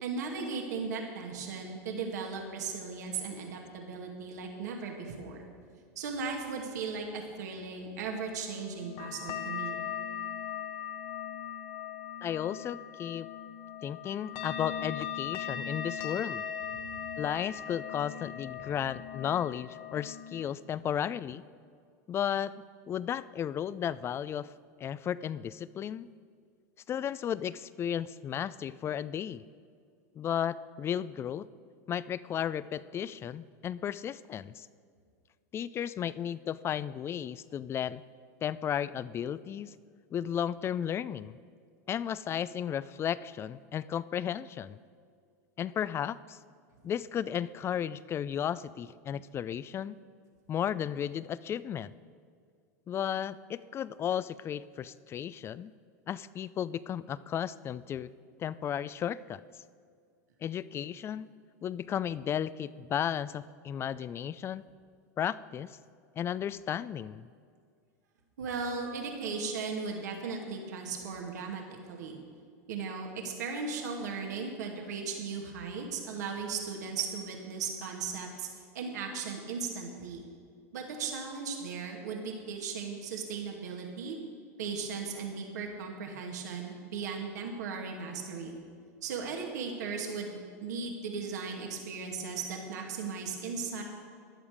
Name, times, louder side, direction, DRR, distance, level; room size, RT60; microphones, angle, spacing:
voice 1, 0.0-5.4 6.0-9.8 16.7-16.9 68.4-72.2 72.7-78.5 78.7-80.3 80.7-84.2 84.6-88.6 89.0-93.8, right 5 dB, 80° right, 1 dB, 2.2 m, -37 dB
sound 1, 8.1-20.4, left 8 dB, 55° left, 1.1 m, -39 dB
voice 2, 12.2-13.3 13.8-16.5 17.2-21.4 22.1-22.5 22.9-24.5 24.8-26.1 26.9-29.4 30.2-31.5 31.9-34.7 35.5-38.0 38.4-39.7 40.1-41.4 41.9-44.8 45.6-46.4 46.8-50.0 50.5-52.0 52.9-55.7 56.1-58.1 58.4-59.4 60.4-61.3 61.6-64.6 65.2-65.7 66.2-67.3, left 9 dB, 30° left, 18 dB, 0.4 m, -34 dB
15.5 x 11.0 x 5.0 m, 2.1 s
hypercardioid pair, 115°, 9 cm